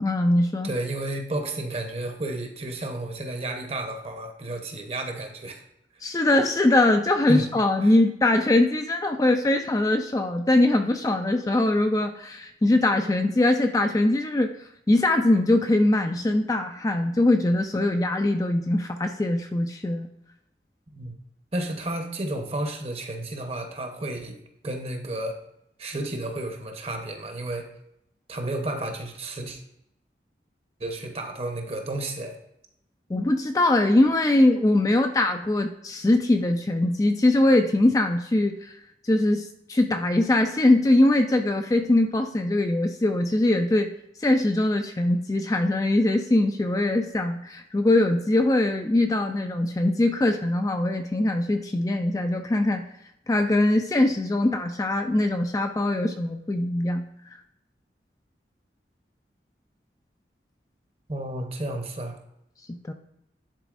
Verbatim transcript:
嗯，你说。对，因为 boxing 感觉会就像我现在压力大的话，比较解压的感觉。是的是的，就很嗯。爽。你打拳击真的会非常地爽，在你很不爽的时候，如果你去打拳击，而且打拳击就是一下子你就可以满身大汗，就会觉得所有压力都已经发泄出去了。嗯，但是它这种方式的拳击的话，它会跟那个实体的会有什么差别吗？因为它没有办法就是实体地去打到那个东西哎。我不知道哎，因为我没有打过实体的拳击，其实我也挺想去就是去打一下现就因为这个 Fitness Boxing 这个游戏，我其实也对现实中的拳击产生了一些兴趣。我也想如果有机会遇到那种拳击课程的话，我也挺想去体验一下，就看看它跟现实中打沙那种沙包有什么不一样。哦，这样子啊。是的。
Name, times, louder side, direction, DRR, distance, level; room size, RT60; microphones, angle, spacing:
voice 1, 0.0-0.7 6.0-14.5 14.9-20.1 33.1-38.8 39.0-43.9 44.2-52.8 53.3-57.0 62.7-62.9, left 1 dB, 20° left, 5 dB, 0.3 m, -22 dB
voice 2, 0.6-5.6 7.3-7.5 7.8-8.0 20.9-21.1 21.5-24.4 24.6-25.4 25.8-27.7 28.3-29.6 30.8-32.4 61.1-62.2, right 1 dB, 35° right, 4 dB, 0.9 m, -31 dB
10.5 x 4.1 x 2.5 m, 0.79 s
head